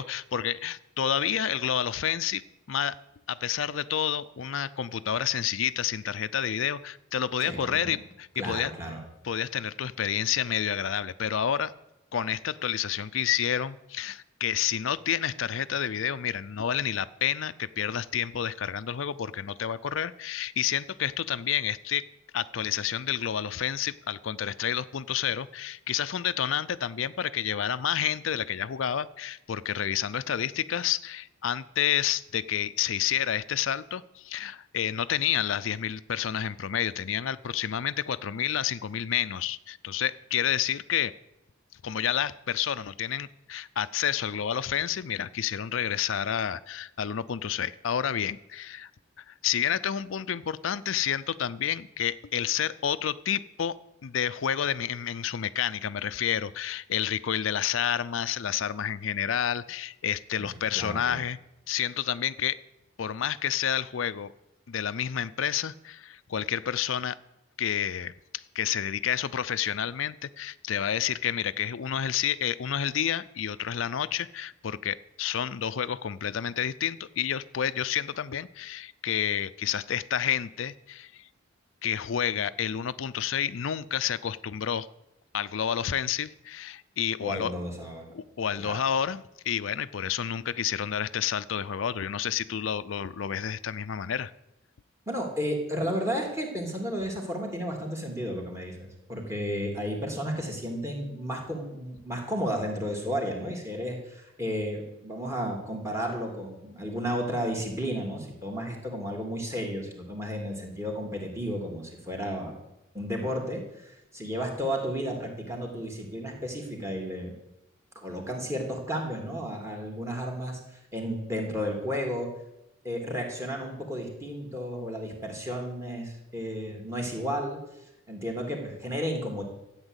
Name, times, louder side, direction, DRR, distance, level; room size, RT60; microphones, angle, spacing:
voice 1, 0.0-3.0 3.3-8.7 9.2-11.7 12.1-22.1 22.3-41.1 41.8-48.9 49.2-53.8 54.0-61.4 61.7-62.6 63.0-64.3 64.7-67.2 67.6-81.3 81.8-84.9 85.3-87.5 88.1-94.3, left 9 dB, 80° left, 15 dB, 0.5 m, -29 dB
voice 2, 7.4-8.0 8.4-9.0 60.4-60.5 60.7-61.2 87.2-88.2 88.6-88.8 95.1-112.5 112.9-117.3 117.9-122.3 122.8-127.6 128.1-129.4, equal, 15° right, 0 dB, 2.9 m, -33 dB
13.5 x 8.9 x 8.1 m, 0.91 s
head